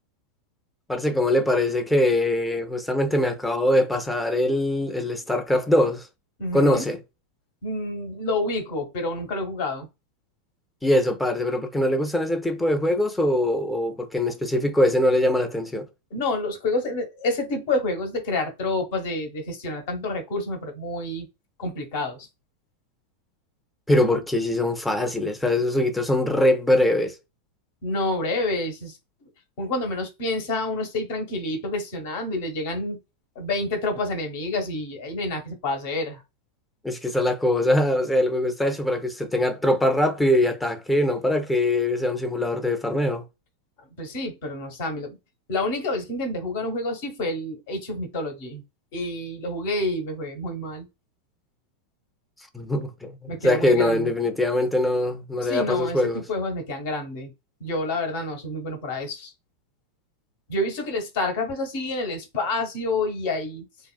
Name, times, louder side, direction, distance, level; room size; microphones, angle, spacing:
voice 1, 0.9-6.1 6.5-7.0 10.8-15.9 23.9-27.2 36.8-43.2 52.5-56.2, left 1 dB, 5° left, 0.6 m, -22 dB
voice 2, 6.4-6.9 7.6-9.9 16.1-21.3 21.6-22.3 27.8-29.3 29.6-33.0 33.3-36.2 43.8-45.2 45.5-48.6 48.9-50.9 53.3-54.1 55.4-57.3 57.6-59.3 60.5-63.6, left 2 dB, 50° left, 1.2 m, -28 dB
3.6 x 2.3 x 2.3 m
figure-of-eight pair, 90°, 0 cm